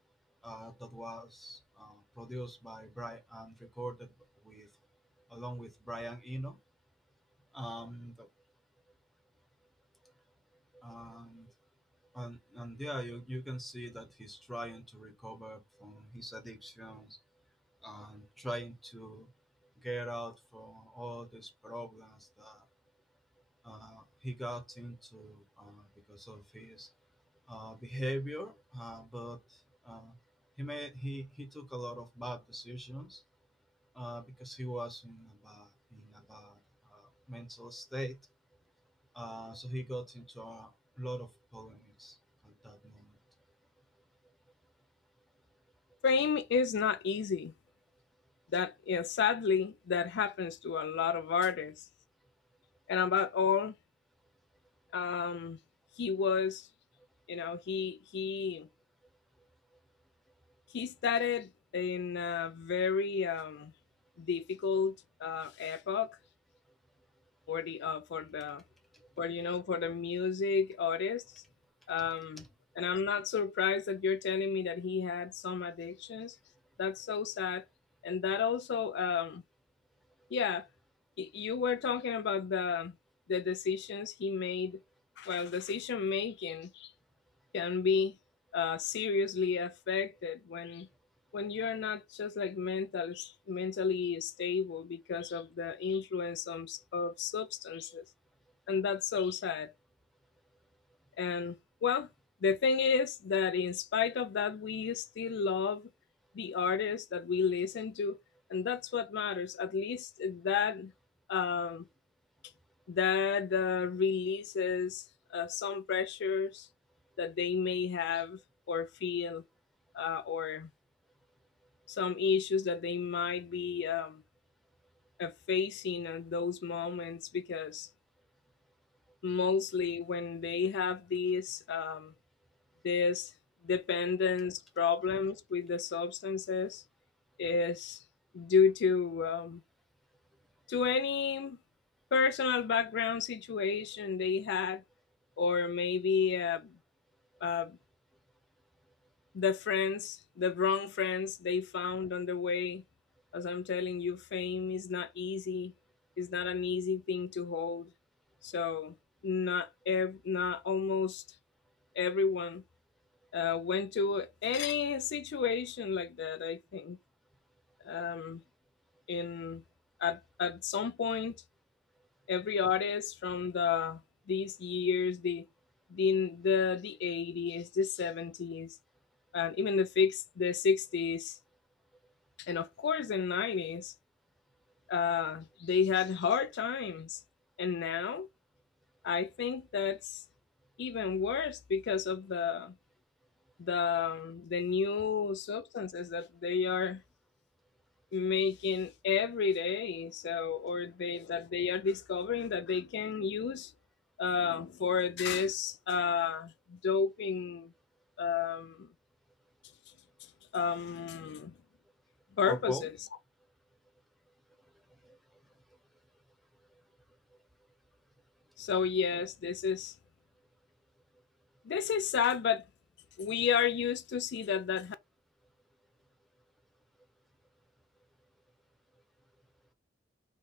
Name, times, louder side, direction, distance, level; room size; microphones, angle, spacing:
voice 1, 0.4-4.1 4.4-4.7 5.3-6.6 7.5-8.3 10.8-11.5 12.1-17.1 17.8-19.3 19.8-22.6 23.6-26.9 27.5-29.4 29.8-30.1 30.6-33.2 33.9-36.6 36.9-37.0 37.3-38.2 39.1-40.7 41.0-41.3 41.5-42.1 42.4-43.2 72.4-72.5 212.5-212.9, equal, ahead, 1.0 m, -43 dB
voice 2, 46.0-47.5 48.5-51.8 52.9-53.8 54.9-55.6 56.0-56.7 57.3-58.7 60.7-63.7 64.2-66.2 67.5-68.6 69.2-71.4 71.9-72.4 72.8-76.4 76.8-77.6 78.0-79.4 80.3-80.7 81.2-82.9 83.3-84.8 85.2-86.9 87.5-88.2 88.5-90.9 91.3-98.0 98.7-99.7 101.2-102.1 102.4-105.9 106.3-108.2 108.5-110.9 111.3-111.8 112.9-115.1 115.3-116.7 117.2-118.4 118.7-119.4 119.9-120.7 121.9-124.2 125.2-127.9 129.2-132.1 132.8-133.3 133.6-136.8 137.4-138.0 138.3-139.6 140.7-141.6 142.1-144.8 145.4-146.8 147.4-147.8 149.3-152.8 153.3-155.7 156.2-157.9 158.4-158.9 159.2-161.2 161.9-162.6 163.3-167.0 167.8-168.4 169.1-169.6 170.0-171.3 172.3-174.0 174.3-175.5 175.9-178.8 179.3-181.4 182.4-183.9 184.9-187.2 187.6-188.3 189.0-190.2 190.8-192.7 193.6-197.0 198.1-203.7 204.2-207.7 208.2-208.9 210.5-211.5 212.4-212.9 218.6-219.9 221.7-222.6 223.2-225.0, left 6 dB, 60° left, 0.4 m, -32 dB
4.2 x 3.1 x 3.8 m
head